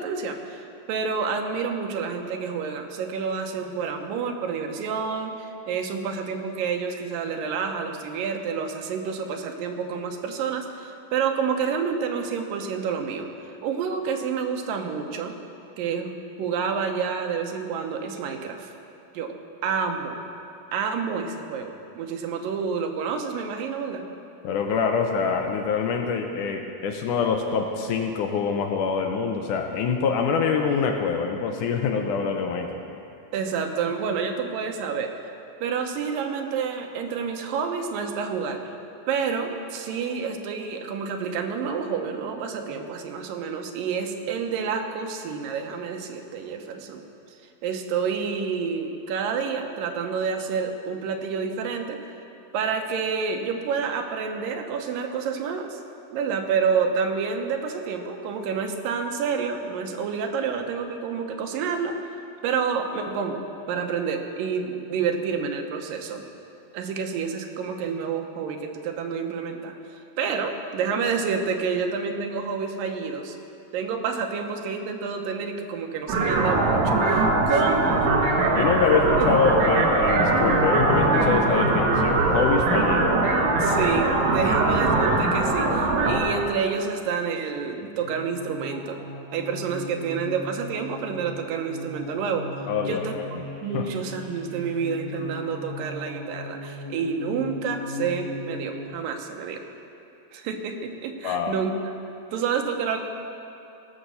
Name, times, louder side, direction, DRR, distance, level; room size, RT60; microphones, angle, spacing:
voice 1, 0.0-13.3 13.6-15.3 15.8-18.7 19.1-20.2 20.7-24.0 33.3-35.2 35.6-38.7 39.1-47.0 47.6-52.0 52.5-55.8 56.1-62.0 62.4-66.2 66.7-73.4 73.7-78.2 78.9-79.3 83.6-89.0 89.3-93.2 93.6-99.6 100.3-101.8 102.3-103.0, right 6 dB, 80° right, 4 dB, 2.6 m, -29 dB
voice 2, 24.4-32.8 77.3-77.5 77.9-78.0 78.5-83.2 84.4-84.6 92.7-93.4 93.7-93.9 101.2-101.5, left 6 dB, 75° left, 4 dB, 2.0 m, -25 dB
sound 1, 76.1-86.2, right 3 dB, 60° right, 2.4 m, -21 dB
sound 2, 88.0-98.9, left 2 dB, 25° left, 2.9 m, -37 dB
17.0 x 6.4 x 6.9 m, 2.7 s
omnidirectional pair, 4.0 m